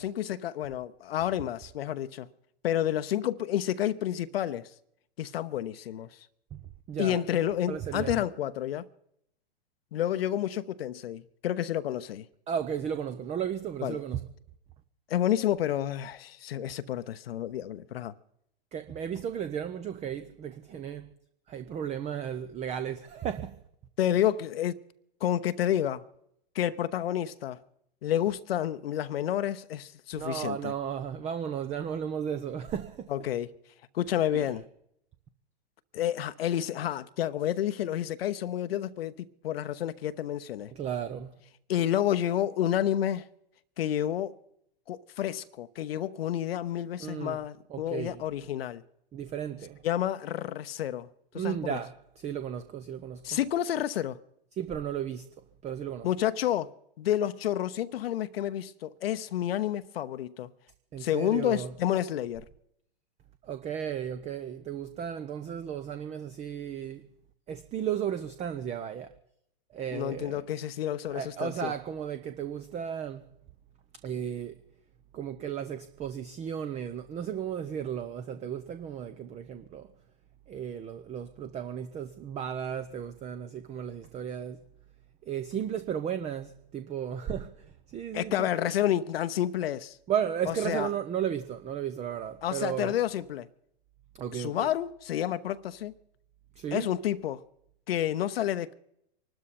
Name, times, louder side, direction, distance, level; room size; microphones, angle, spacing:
voice 1, 0.0-2.3 2.6-4.7 5.2-6.1 7.0-8.9 9.9-12.3 13.8-14.0 15.1-18.1 24.0-24.8 25.2-26.0 26.5-27.6 28.0-30.7 33.1-33.5 33.9-34.6 35.9-40.7 41.7-43.3 43.8-44.4 44.9-48.8 49.8-51.1 51.4-51.8 53.2-54.2 56.0-56.7 57.0-60.5 61.0-62.4 69.9-71.7 88.1-90.0 90.5-90.9 92.4-93.5 94.3-95.9 96.7-97.4 97.9-98.7, left 11 dB, 70° left, 0.9 m, -30 dB
voice 2, 6.9-7.2 7.7-8.2 12.5-14.2 18.7-21.1 21.5-23.6 30.1-33.1 34.3-34.5 40.7-41.4 47.0-47.4 47.7-48.2 49.1-49.8 51.3-53.4 54.5-55.3 55.6-56.1 60.9-61.7 63.4-67.1 67.5-69.1 69.7-70.5 71.1-73.3 74.0-74.6 75.1-79.9 80.5-84.6 85.2-88.7 90.1-93.0 94.1-94.7 96.6-96.9, right 9 dB, 20° right, 0.8 m, -34 dB
25.0 x 12.5 x 4.2 m
hypercardioid pair, 115°, 31 cm